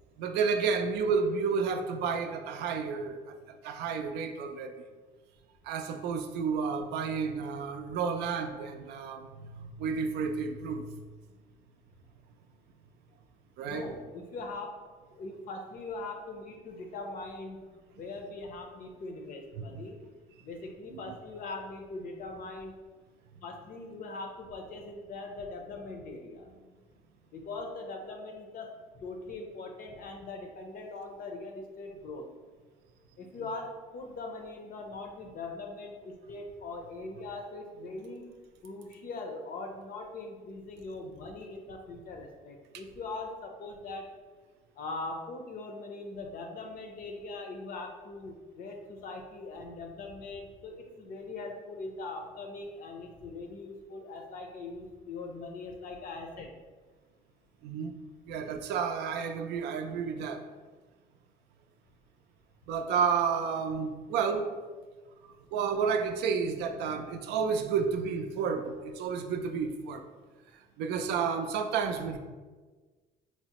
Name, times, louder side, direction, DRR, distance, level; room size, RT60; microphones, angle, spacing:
voice 1, 0.2-4.7 5.6-11.0 13.6-13.9 20.9-21.1 57.6-57.9 58.3-60.4 62.7-64.5 65.5-70.0 70.8-72.2, right 6 dB, 80° right, 6 dB, 0.4 m, -31 dB
voice 2, 13.7-14.7 15.1-20.0 20.4-22.7 23.4-26.5 27.3-28.7 28.9-32.3 33.2-38.3 38.6-44.1 44.8-56.5, left 3 dB, 55° left, 3 dB, 0.6 m, -41 dB
4.4 x 2.0 x 2.9 m, 1.4 s
cardioid pair, 110°, 17 cm